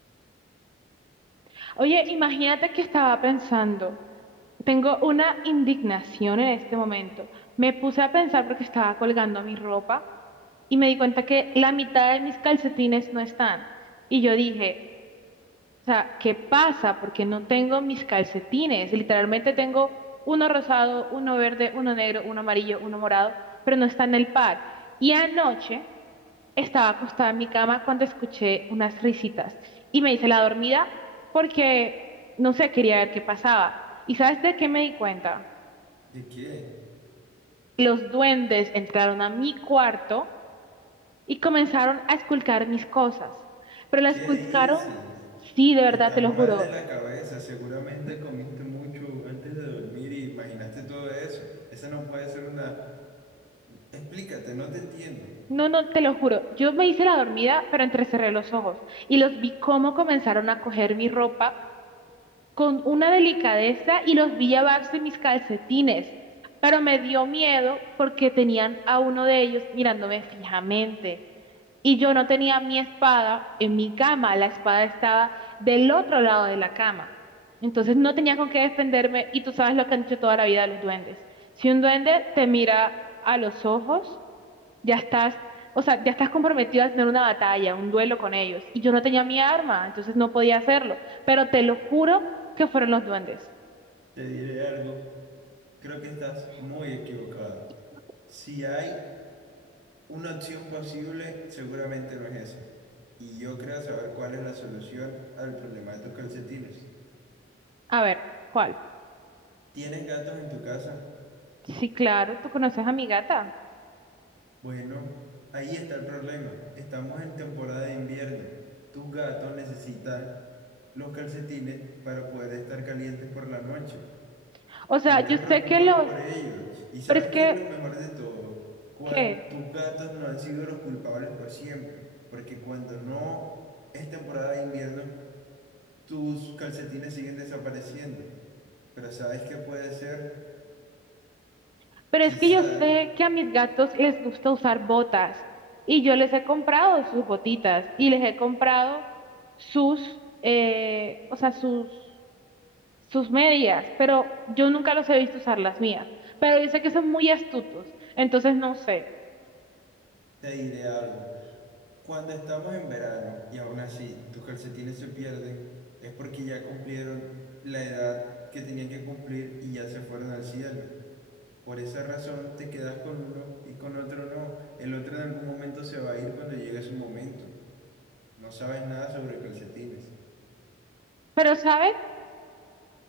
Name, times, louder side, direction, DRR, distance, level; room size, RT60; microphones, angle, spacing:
voice 1, 1.6-3.9 4.7-7.3 7.6-10.0 10.7-13.6 14.1-14.7 15.9-19.9 20.3-23.3 23.7-24.6 25.0-25.8 26.6-29.5 29.9-30.9 31.3-31.9 32.4-33.7 34.1-35.4 37.8-40.2 41.3-43.3 43.7-44.9 45.6-46.6 55.5-61.5 62.6-66.0 66.6-71.2 71.8-75.3 75.6-77.1 77.6-81.2 81.6-82.9 83.2-84.0 84.8-85.3 85.8-92.2 92.6-93.4 107.9-108.2 108.5-108.7 111.7-113.5 124.7-126.1 127.1-127.5 129.1-129.3 142.1-145.3 145.9-149.0 149.6-150.1 150.4-151.9 153.1-156.1 156.4-157.8 158.2-159.0 181.4-181.9, right 3 dB, 25° right, 14 dB, 0.5 m, -22 dB
voice 2, 36.1-36.7 44.1-45.1 45.9-52.8 53.7-55.3 94.2-95.0 95.8-97.6 98.3-99.0 100.1-102.6 103.2-106.8 109.7-111.0 114.6-115.1 115.5-118.5 118.9-120.3 120.9-124.0 125.1-128.6 128.9-132.0 132.3-133.5 133.9-135.1 136.1-138.2 138.9-140.3 142.2-142.8 160.4-161.5 162.0-165.6 166.0-167.3 167.6-168.2 168.5-170.8 171.7-177.5 178.4-180.0, right 1 dB, 70° right, 1 dB, 3.2 m, -35 dB
26.5 x 21.5 x 5.3 m, 2.5 s
head